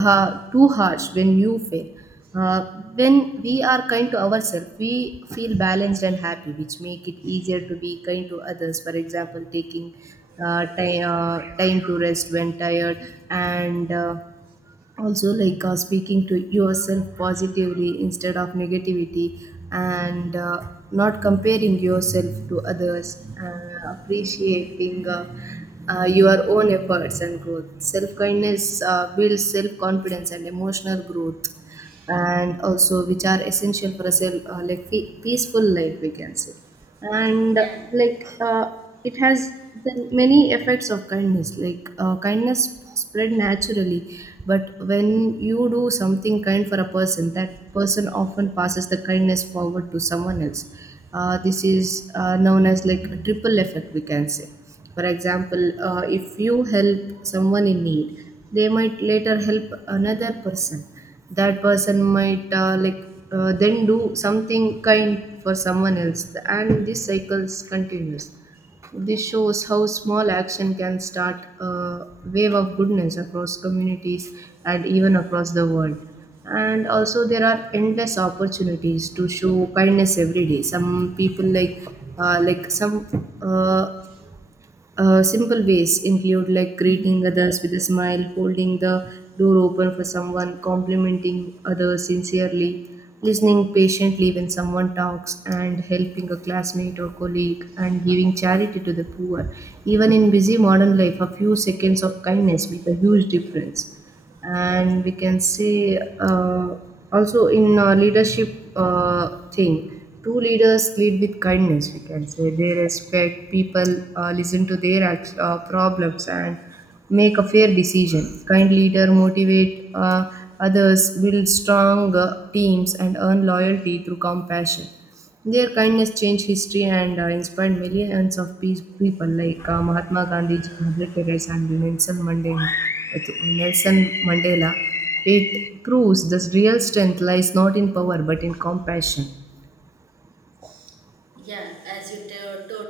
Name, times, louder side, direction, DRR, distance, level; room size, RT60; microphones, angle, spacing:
voice 1, 0.0-1.9 2.3-14.2 15.0-31.4 31.7-36.5 37.0-38.7 39.0-54.5 55.0-58.1 58.5-63.0 63.3-68.3 68.9-76.0 76.4-83.9 85.0-92.8 93.2-103.9 104.4-106.8 107.1-109.8 110.2-116.8 117.1-124.9 125.4-132.7 133.1-134.8 135.3-135.4 135.8-139.3 140.6-140.7, right 3 dB, 20° right, 12 dB, 0.7 m, -21 dB
voice 2, 31.8-32.1 37.6-37.8 79.3-79.4 97.8-97.9 102.6-102.7 112.3-112.4 129.9-130.0 130.5-130.9 140.6-140.9 141.4-142.8, right 5 dB, 75° right, 3 dB, 2.3 m, -37 dB
sound 1, 129.6-130.1 130.5-130.6 132.5-135.7, left 4 dB, 20° left, 0.4 m, -26 dB
13.0 x 9.0 x 7.0 m, 1.3 s
supercardioid pair, 55°, 16 cm